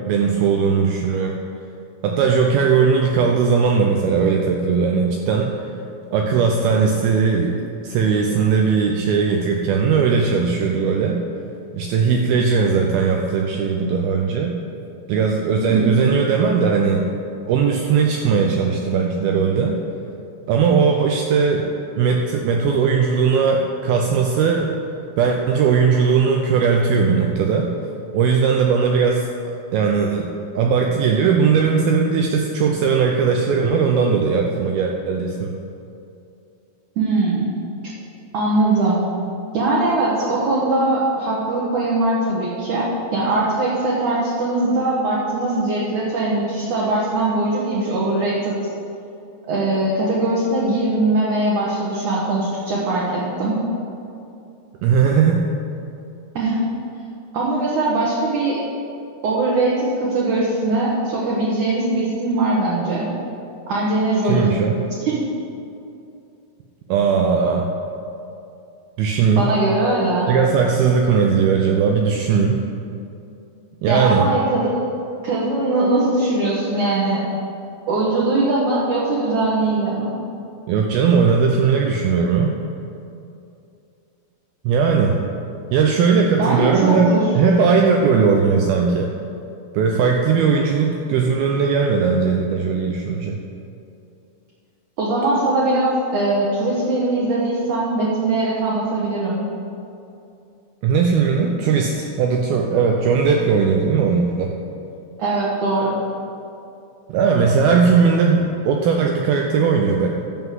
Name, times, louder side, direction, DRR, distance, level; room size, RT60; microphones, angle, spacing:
voice 1, 0.0-1.4 2.0-5.5 6.1-11.2 11.7-14.6 15.1-17.1 17.5-19.8 20.5-24.8 25.2-27.7 28.1-29.3 29.7-35.5 54.8-55.5 64.3-64.8 66.9-67.7 69.0-69.4 70.3-72.7 73.8-74.3 80.7-82.6 84.6-85.2 85.7-89.1 89.7-93.4 100.8-104.6 107.1-110.1, right 5 dB, 85° right, 2 dB, 2.2 m, -18 dB
voice 2, 37.0-37.5 38.3-39.0 39.5-42.9 43.1-48.6 49.5-53.6 56.4-56.7 57.3-58.6 59.2-63.1 63.7-64.5 65.1-65.2 69.4-70.3 73.9-74.8 75.2-77.2 77.9-80.1 86.4-87.5 95.0-99.5 105.2-106.0, right 2 dB, 65° right, -6 dB, 2.1 m, -21 dB
11.5 x 5.7 x 7.5 m, 2.7 s
omnidirectional pair, 5.0 m